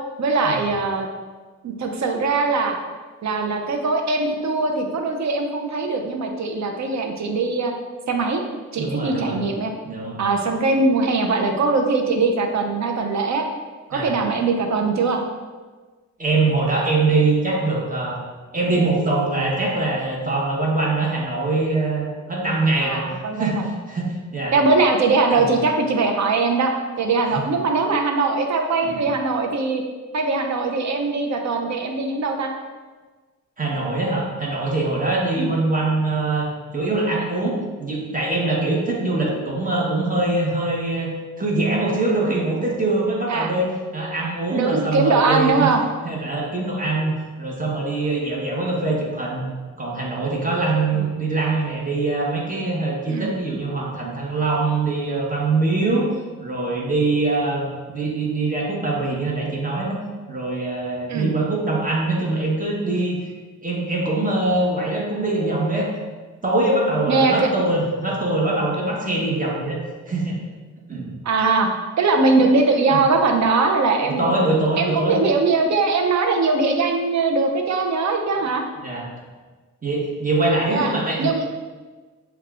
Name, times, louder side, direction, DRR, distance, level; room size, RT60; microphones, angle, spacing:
voice 1, 0.2-1.1 1.6-2.8 3.2-7.7 8.1-8.4 8.7-9.7 10.2-13.5 13.9-15.2 22.8-23.7 24.5-29.8 30.1-32.5 35.4-35.5 43.3-43.5 44.5-45.8 50.9-51.1 53.1-53.4 61.1-61.3 67.1-67.3 71.2-71.7 72.0-74.3 74.8-78.6 80.7-80.9 81.2-81.4, right 3 dB, 65° right, 3 dB, 0.6 m, -21 dB
voice 2, 8.8-9.4 9.9-10.2 13.9-14.1 16.2-18.2 18.5-23.1 23.4-23.6 23.9-24.5 25.4-25.5 27.3-27.4 28.8-29.0 33.6-36.5 36.7-41.1 41.4-45.7 46.0-47.1 47.4-49.5 49.8-56.1 56.4-60.0 60.3-63.2 63.6-65.9 66.4-69.8 70.1-70.4 70.9-71.1 72.9-73.0 74.0-75.2 78.8-79.1 79.8-81.3, right 2 dB, 25° right, -3 dB, 1.0 m, -23 dB
6.4 x 2.3 x 2.4 m, 1.3 s
cardioid pair, 80°, 30 cm